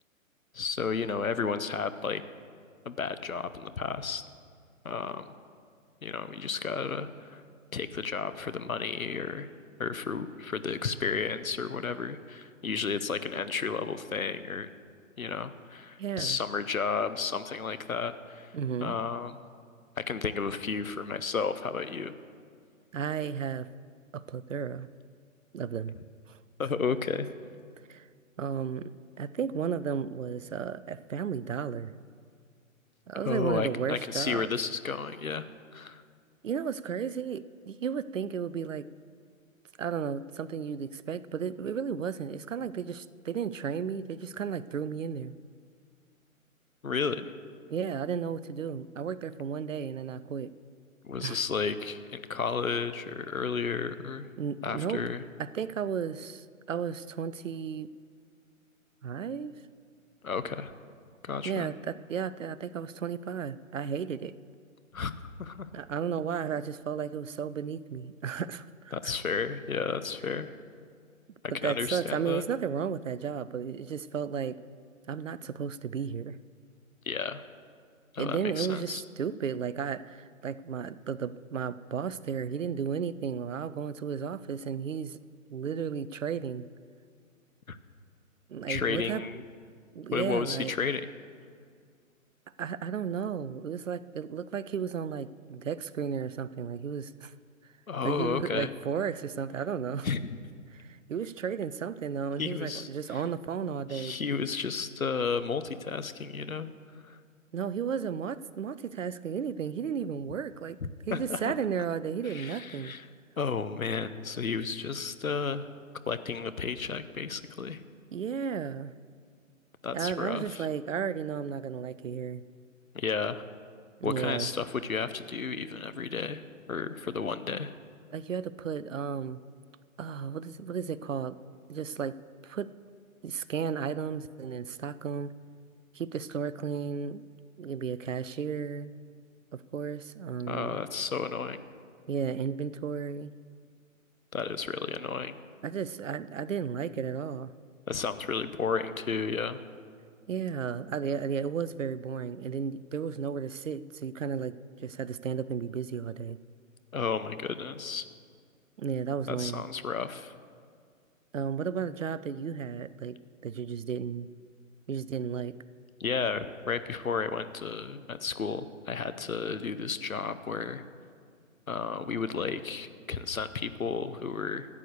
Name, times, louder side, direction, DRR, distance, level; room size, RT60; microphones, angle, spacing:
voice 1, 0.5-2.2 2.9-4.2 4.8-5.2 6.0-7.4 7.7-9.5 9.8-14.7 15.2-18.5 18.8-19.4 20.0-22.1 26.6-27.3 33.2-35.5 35.7-36.0 46.8-47.3 51.0-54.3 54.6-55.2 60.2-60.7 61.2-61.7 64.9-65.1 65.4-65.7 68.9-70.5 71.6-72.4 77.1-77.4 78.1-79.0 87.7-87.8 88.7-89.4 90.1-91.1 97.9-98.7 100.0-100.2 102.4-103.2 103.9-106.7 107.0-107.2 110.8-111.5 112.3-113.0 113.4-115.7 116.1-117.8 119.8-120.7 122.9-123.4 124.0-126.4 126.7-127.7 140.5-141.6 144.3-145.3 147.9-149.6 156.9-158.1 159.3-160.3 166.0-170.8 171.7-174.7, left 5 dB, 80° left, 12 dB, 0.8 m, -32 dB
voice 2, 16.0-16.4 18.5-19.0 22.9-23.7 24.1-24.9 25.5-25.9 26.3-26.4 27.9-28.1 28.4-28.9 29.2-31.9 33.1-34.5 36.4-38.9 39.8-45.3 47.7-50.5 51.2-51.4 54.4-55.0 55.4-57.9 59.0-59.5 61.4-64.3 65.7-69.1 71.5-74.6 75.1-76.4 78.2-85.2 85.5-86.7 88.5-89.2 89.9-90.7 92.6-97.3 98.0-100.1 100.7-104.2 107.5-110.8 111.1-113.0 118.1-118.9 119.9-122.4 124.0-124.5 128.1-129.4 130.0-131.4 131.7-132.2 132.4-132.7 133.2-135.3 135.9-137.3 137.6-138.9 139.5-140.8 142.1-143.3 145.6-147.5 150.3-156.4 158.8-159.6 161.3-163.2 163.4-164.3 164.9-165.6, right 7 dB, 65° right, 17 dB, 0.5 m, -34 dB
13.5 x 8.5 x 6.6 m, 2.1 s
figure-of-eight pair, 130°, 41 cm